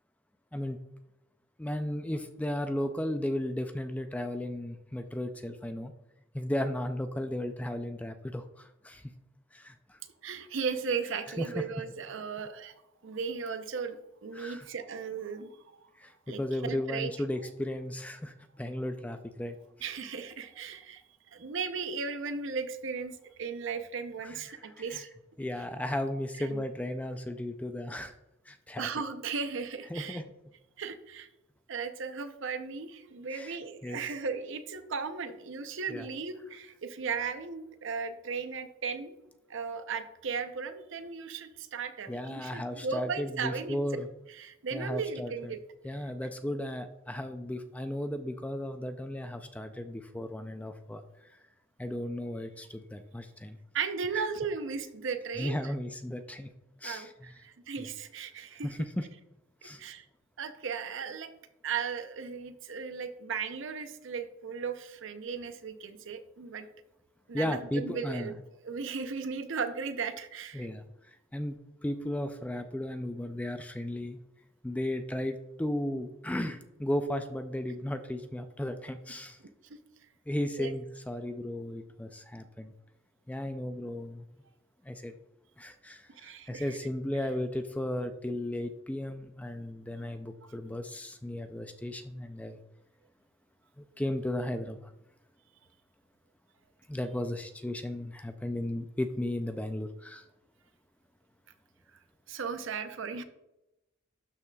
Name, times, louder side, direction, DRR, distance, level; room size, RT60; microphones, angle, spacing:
voice 1, 1.6-5.9 6.3-9.1 9.5-10.0 11.4-11.6 14.3-14.7 16.0-19.6 24.2-25.0 25.4-28.1 28.5-28.9 29.9-30.2 33.3-34.0 35.9-36.1 42.1-44.1 44.7-45.6 45.8-51.4 51.8-53.6 54.1-54.2 55.4-56.5 56.8-57.3 57.8-57.9 58.6-59.1 59.6-59.8 67.3-68.3 70.5-70.8 71.3-74.2 74.6-79.4 80.3-82.7 83.3-84.3 84.8-85.1 85.6-92.6 93.8-94.9 96.9-100.3, left 1 dB, 5° left, 8 dB, 0.3 m, -35 dB
voice 2, 10.0-12.7 13.0-15.6 16.3-17.1 19.8-21.0 21.3-25.1 26.4-26.7 28.8-30.2 30.8-31.3 31.7-39.2 39.5-43.8 44.3-45.6 53.7-55.7 56.8-58.7 59.6-60.0 60.4-61.3 61.6-66.7 67.3-68.3 68.6-70.7 80.6-80.7 86.1-86.8 102.3-103.2, right 5 dB, 60° right, 9 dB, 0.6 m, -36 dB
12.0 x 5.7 x 2.3 m, 0.92 s
head